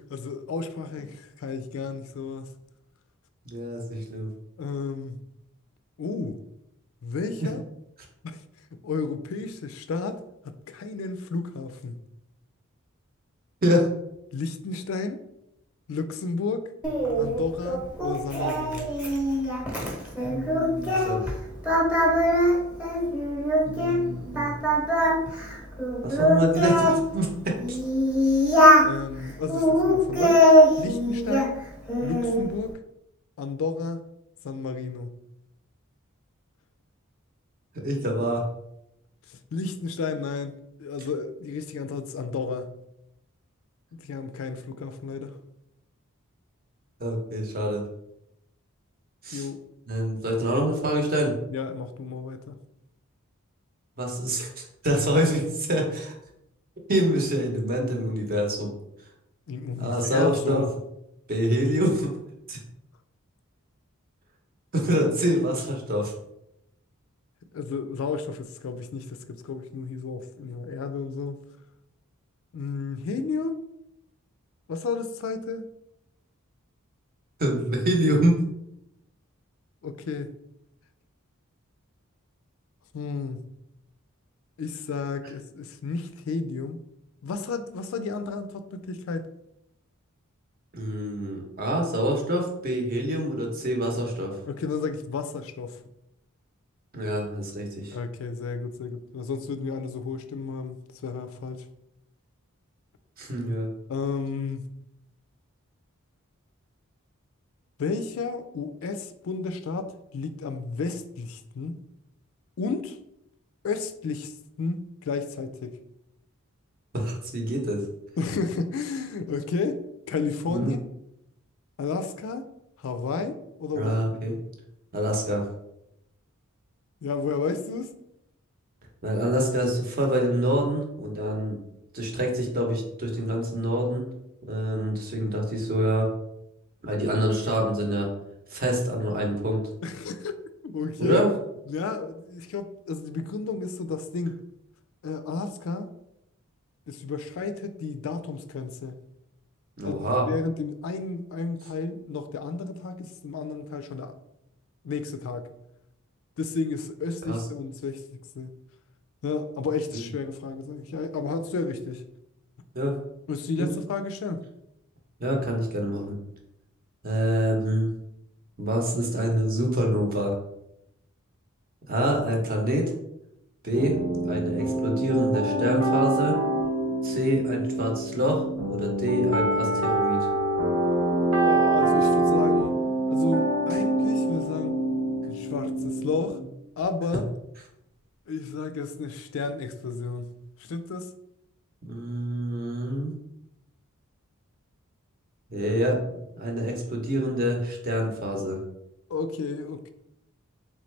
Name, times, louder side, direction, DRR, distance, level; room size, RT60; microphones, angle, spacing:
voice 1, 0.0-2.5 4.6-5.2 6.0-6.4 7.0-7.6 8.2-8.4 8.8-11.9 14.3-15.2 15.9-16.7 17.2-18.9 28.8-30.4 30.8-31.5 32.0-32.8 33.4-34.0 34.4-35.1 39.3-40.5 40.8-42.7 44.0-45.4 49.3-49.6 51.5-52.6 59.5-60.7 67.5-71.4 72.5-73.6 74.7-75.6 79.8-80.3 82.9-83.5 84.6-86.8 87.2-89.3 94.5-95.8 97.9-101.7 103.9-104.7 107.8-111.8 112.6-113.0 113.6-114.3 114.6-115.8 118.2-119.8 120.1-120.8 121.8-122.5 122.8-124.4 127.0-127.9 139.8-141.2 141.7-144.4 145.0-145.9 146.9-149.0 149.8-154.1 154.8-155.5 156.4-158.0 158.3-158.6 159.2-162.0 163.3-164.4 172.0-172.1 181.4-182.8 183.1-184.7 185.3-186.4 186.8-187.3 188.3-190.3 190.6-191.1 199.1-199.9, left 4 dB, 65° left, 11 dB, 0.3 m, -32 dB
voice 2, 3.5-4.3 7.4-7.5 13.6-13.9 20.3-21.2 23.6-24.4 26.0-26.8 27.1-27.8 37.8-38.4 47.0-47.8 49.2-49.5 49.9-51.3 54.0-56.1 56.9-58.7 59.8-60.6 61.3-62.1 62.5-62.6 64.7-66.1 77.4-78.4 90.7-94.3 96.9-98.0 103.2-103.7 116.9-117.8 120.5-120.7 123.7-124.3 124.9-125.4 129.0-131.6 131.9-134.1 134.5-136.1 136.8-138.1 138.5-139.6 141.0-141.3 149.8-150.2 157.3-157.4 159.9-160.0 162.7-163.0 163.6-163.7 165.2-166.1 167.0-167.9 168.6-170.3 171.9-172.9 173.6-174.0 174.3-176.4 177.0-180.2 183.7-183.8 191.9-193.1 195.5-196.0 196.4-198.6, equal, 40° right, 1 dB, 0.9 m, -26 dB
Singing, 16.8-21.3 21.6-24.0 24.4-27.0 27.6-28.9 29.5-31.5 31.9-32.5, equal, 5° right, 0.9 m, -21 dB
sound 1, 173.7-186.4, right 1 dB, 70° right, 1.0 m, -25 dB
3.9 x 3.3 x 3.2 m, 0.81 s
head